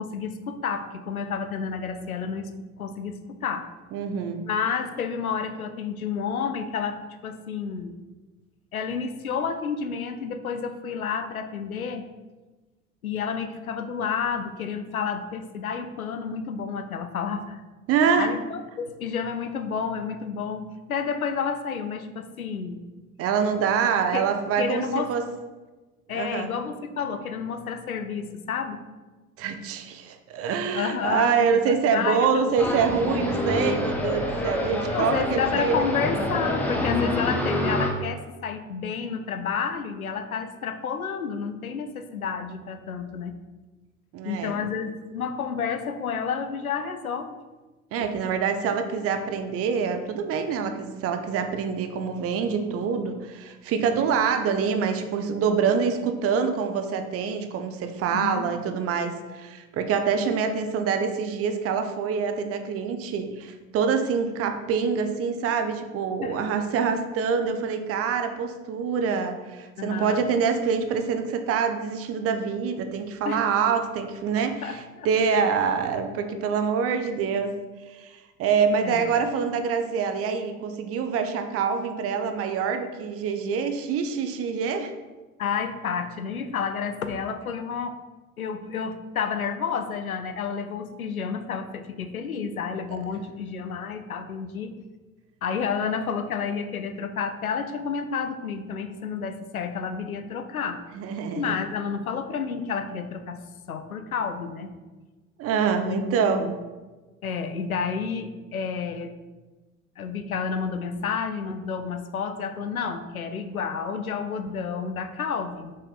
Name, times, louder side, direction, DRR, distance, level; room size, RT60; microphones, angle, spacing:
voice 1, 0.0-2.5 2.8-3.7 4.5-7.0 7.2-7.9 8.7-12.0 13.0-17.6 18.2-20.6 20.9-22.8 24.1-24.3 24.6-25.2 26.1-28.8 30.7-32.6 34.9-43.3 44.3-47.4 58.1-58.5 66.2-66.4 69.8-70.2 73.2-73.4 74.3-75.1 75.3-75.4 78.8-79.1 85.4-88.0 88.4-94.7 95.4-100.8 101.3-103.4 103.7-104.7 105.9-106.5 107.2-109.1 110.0-115.7, left 6 dB, 85° left, 9 dB, 0.6 m, -30 dB
voice 2, 3.9-4.4 17.9-18.3 23.2-24.8 25.1-25.2 26.1-26.5 29.4-35.9 44.1-44.7 47.9-77.6 77.9-84.9 92.9-93.0 100.9-101.5 105.4-106.4, right 6 dB, 35° right, 7 dB, 0.6 m, -25 dB
sound 1, 32.6-37.9, left 1 dB, 5° left, 0.9 m, -26 dB
6.1 x 4.2 x 3.9 m, 1.2 s
figure-of-eight pair, 70°, 42 cm